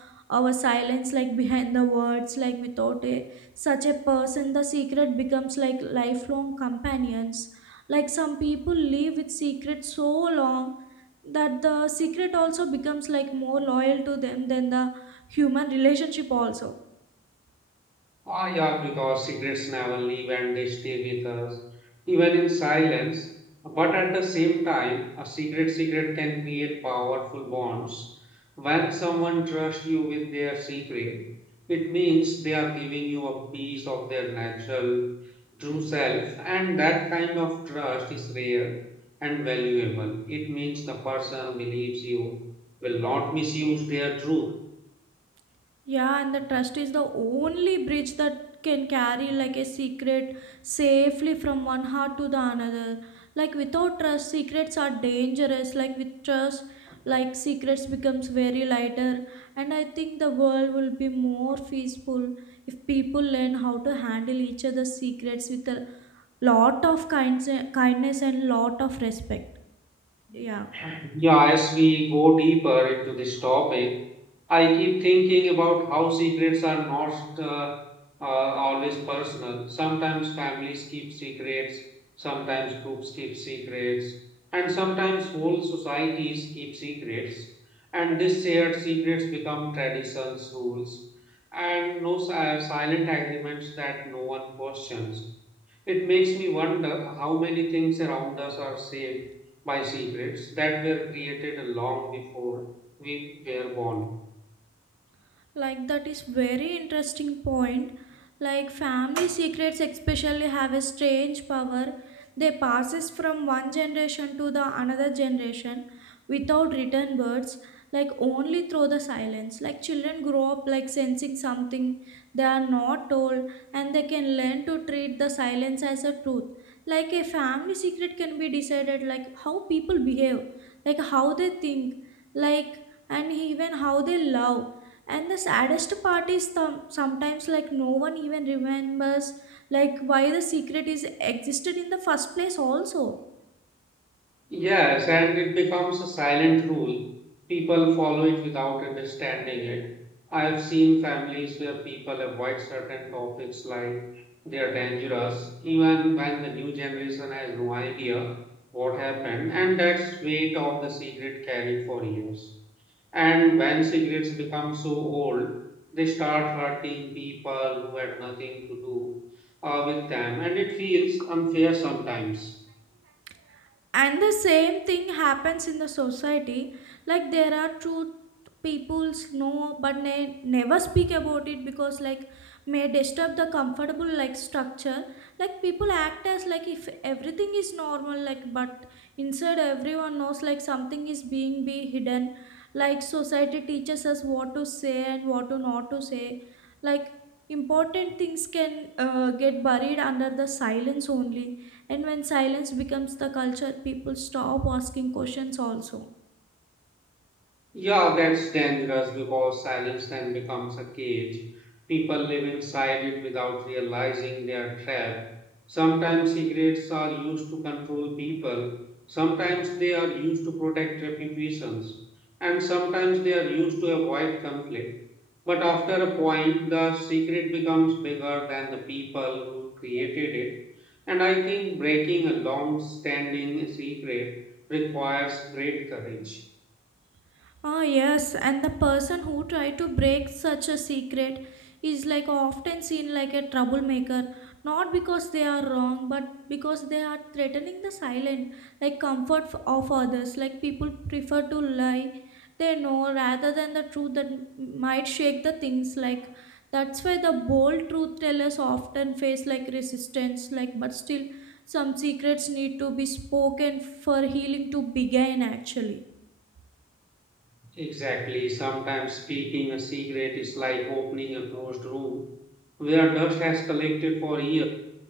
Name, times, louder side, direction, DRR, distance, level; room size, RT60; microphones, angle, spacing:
voice 1, 0.3-3.2 3.6-10.7 11.2-16.7 45.9-48.3 48.6-62.3 62.9-65.8 66.4-69.4 70.3-70.7 105.6-107.9 108.4-117.6 117.9-126.4 126.9-130.4 130.9-131.9 132.3-132.7 133.1-134.6 135.1-143.2 173.9-178.1 178.6-188.7 189.2-196.3 196.8-197.0 197.5-201.5 201.9-206.1 237.6-241.3 241.8-252.1 252.6-261.3 261.7-263.8 264.1-266.0, right 6 dB, 75° right, 11 dB, 0.4 m, -26 dB
voice 2, 18.3-21.6 22.1-23.3 23.6-28.1 28.6-31.2 31.7-35.1 35.6-38.8 39.2-42.4 42.8-44.5 70.3-73.9 74.5-77.8 78.2-81.8 82.2-84.2 84.5-87.5 87.9-91.0 91.5-95.2 95.9-99.3 99.6-102.6 103.0-104.1 144.5-147.1 147.5-149.9 150.3-154.0 154.4-158.4 158.7-162.5 163.1-165.5 165.9-169.1 169.6-172.5 207.7-211.4 211.9-215.3 215.7-218.7 219.1-222.0 222.4-224.9 225.5-230.5 231.1-234.3 234.7-236.4 267.8-272.2 272.8-274.6, right 1 dB, 5° right, 1 dB, 0.8 m, -26 dB
6.9 x 6.8 x 3.4 m, 0.84 s
head